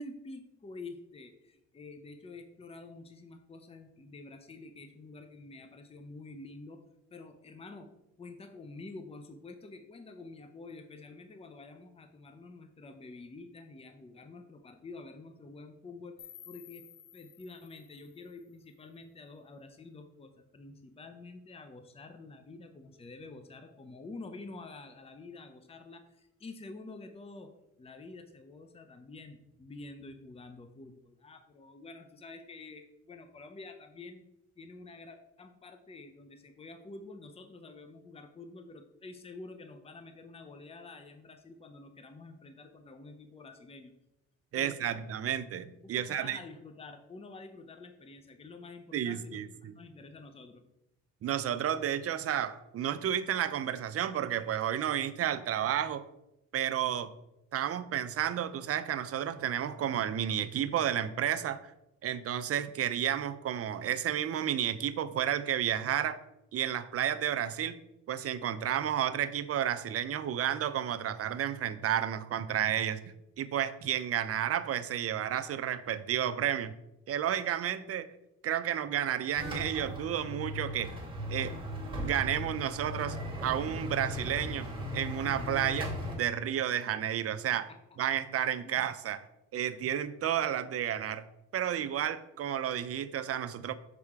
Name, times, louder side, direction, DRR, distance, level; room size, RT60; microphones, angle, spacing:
voice 1, 0.0-6.8 7.1-7.9 8.2-16.9 17.1-34.2 34.6-43.9 44.5-45.0 45.8-50.6 87.7-88.0 88.6-88.8, left 3 dB, 20° left, 7 dB, 0.7 m, -48 dB
sound 1, 16.2-19.2, left 10 dB, 85° left, 0.8 m, -55 dB
voice 2, 44.5-46.4 48.9-49.7 51.2-56.1 56.5-57.1 57.5-61.7 62.0-66.2 66.5-67.7 68.1-73.0 73.4-76.7 77.1-78.1 78.4-80.9 81.3-81.5 82.0-85.9 86.2-87.7 88.0-89.2 89.5-91.2 91.5-93.7, right 10 dB, 50° right, 12 dB, 0.6 m, -31 dB
Printer Very Close A, 79.3-86.1, left 1 dB, 15° right, 2.0 m, -37 dB
6.6 x 4.9 x 3.6 m, 0.87 s
cardioid pair, 90°, 30 cm